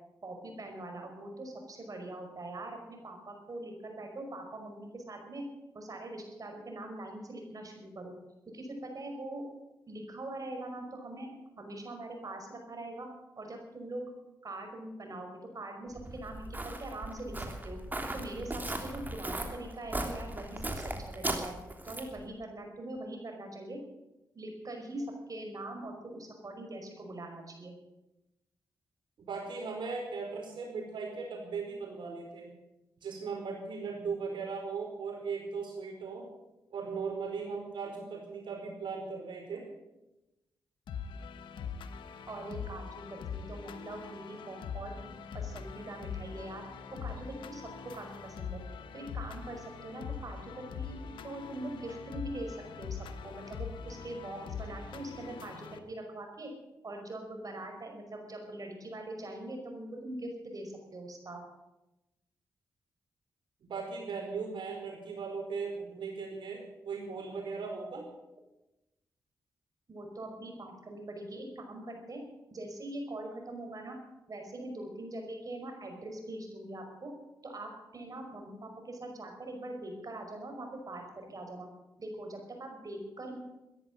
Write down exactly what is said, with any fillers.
Poppy pen वाला, वो तो सबसे बढ़िया होता है यार। अपने पापा को लेकर बैठो, पापा मम्मी के साथ में वो सारे रिश्तेदारों के नाम लाइन से लिखना शुरू करो, क्योंकि फिर पता है वो लिखा हुआ रहेगा ना तो हमें हमेशा हमारे पास रखा रहेगा। और जब तुम लोग कार्ड बनाओगे तो कार्ड में सबके नाम एक एक करके आराम से लिख सकते हो। तो मेरे हिसाब से तो जो पुराना तरीका है ना यार, वही सबसे अच्छा तरीका है। तो हमें वही करना तुम्हें वही करना चाहिए, लिख कर ही सबके नाम और फिर उस अकॉर्डिंग गेस्ट को बुलाना चाहिए। बाकी हमें कैटर से मिठाई के डब्बे भी बनवाने थे, जिसमें मट्ठी लड्डू वगैरह हो और एक दो स्वीट हो। और नॉर्मली हम काजू कतली का भी प्लान कर रहे थे। और ये काजू कतली तो मतलब मेरी बहुत पसंदीदा मिठाई है यार। वो काजू कतली तो सबको काफी पसंद है, तो एक काम कर सकते हो ना, तो काजू कतली तो तुम लोग गिफ्ट में भी दे सकते हो सबको। मतलब वो उसके बॉक्स बना के उसके अंदर काजू कतली रखवा के, और जब बारात आए- मतलब जब लड़की वाले जाएंगे तब उनको तुम गिफ्ट दे सकते हो उसका। बाकी वेन्यू में लड़की वालों के रुकने के लिए कोई हॉल वगैरह होगा? वो तो अभी बात करनी पड़ेगी। एक काम करते हैं, जैसे ही ये कॉल खत्म होगा ना, वैसे मैं दो तीन जगह के ना एड्रेस भेज दूंगी आपको। तो आप अपने ना मम्मी पापा के साथ जाकर एक बार देख कर आ जाना और वहाँ पे बात करके आ जाना। देखो, जब तक आप देख कर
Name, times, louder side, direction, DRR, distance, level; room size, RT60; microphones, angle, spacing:
voice 1, 0.2-5.4 5.7-8.1 8.5-9.4 9.9-11.3 11.6-13.1 13.4-14.2 14.4-17.3 17.6-17.8 18.1-21.5 21.8-23.8 24.3-27.7 42.3-46.6 46.9-47.6 47.9-48.6 48.9-56.5 56.8-61.4 69.9-72.2 72.5-74.0 74.3-77.1 77.4-81.7 82.0-83.4, right 1 dB, 45° right, 3 dB, 5.4 m, -42 dB
Walk footsteps, 16.0-22.2, right 1 dB, 20° right, 3.2 m, -38 dB
voice 2, 29.2-32.5 33.0-36.2 36.7-39.6 63.6-68.0, right 5 dB, 75° right, 1 dB, 4.8 m, -38 dB
sound 1, 40.9-55.8, left 6 dB, 85° left, 1.2 m, -42 dB
14.0 x 10.5 x 9.5 m, 0.96 s
cardioid pair, 55°, 8 cm